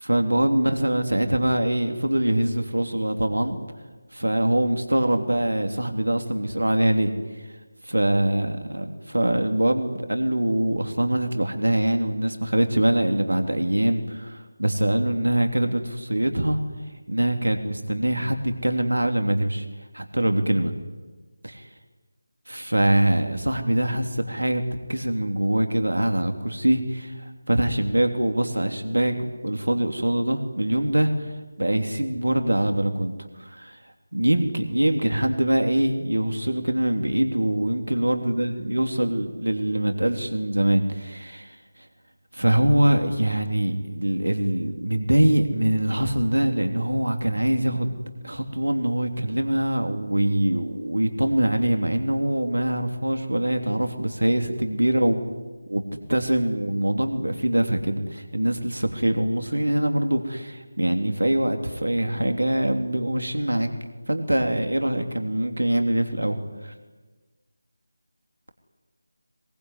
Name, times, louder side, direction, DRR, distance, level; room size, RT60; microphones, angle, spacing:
voice 1, 0.0-3.6 4.1-7.5 7.8-16.6 17.1-19.6 19.9-20.7 21.4-21.7 22.5-24.6 24.9-33.1 33.4-33.8 34.1-41.6 42.3-48.0 48.2-55.2 55.6-55.8 56.1-63.7 64.1-66.7, right 1 dB, 75° right, 6 dB, 3.1 m, -23 dB
24.5 x 22.5 x 9.8 m, 1.3 s
figure-of-eight pair, 160°, 0 cm